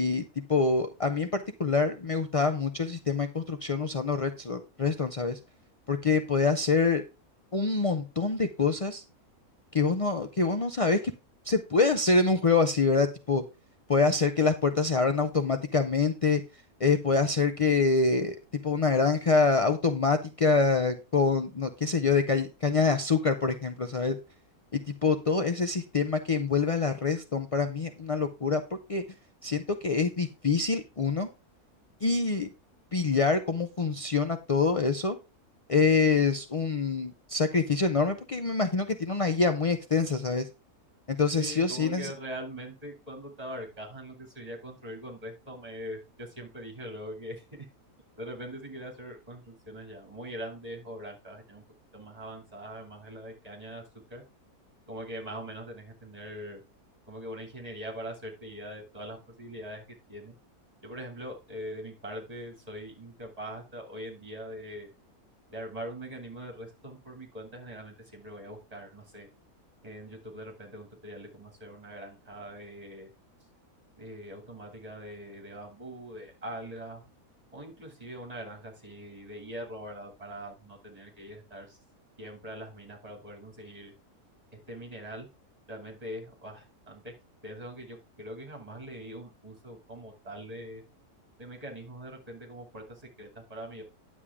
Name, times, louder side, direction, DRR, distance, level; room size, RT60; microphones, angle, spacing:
voice 1, 0.0-5.4 5.9-7.0 7.5-9.0 9.7-11.0 11.5-13.4 13.9-16.4 16.8-18.4 18.6-24.2 24.7-28.6 28.9-29.0 29.4-31.3 32.0-32.5 32.9-35.2 35.7-40.5 41.1-42.1, left 4 dB, 60° left, 7 dB, 0.3 m, -26 dB
voice 2, 41.4-47.7 48.2-51.6 51.9-53.8 54.1-54.2 54.9-56.6 57.1-60.4 60.8-64.9 65.5-69.3 69.8-73.1 74.0-77.0 77.5-81.8 82.2-83.9 84.7-85.3 85.7-87.1 87.4-90.8 91.4-93.8, equal, 25° right, 1 dB, 2.7 m, -42 dB
9.9 x 7.3 x 3.6 m, 0.28 s
omnidirectional pair, 1.6 m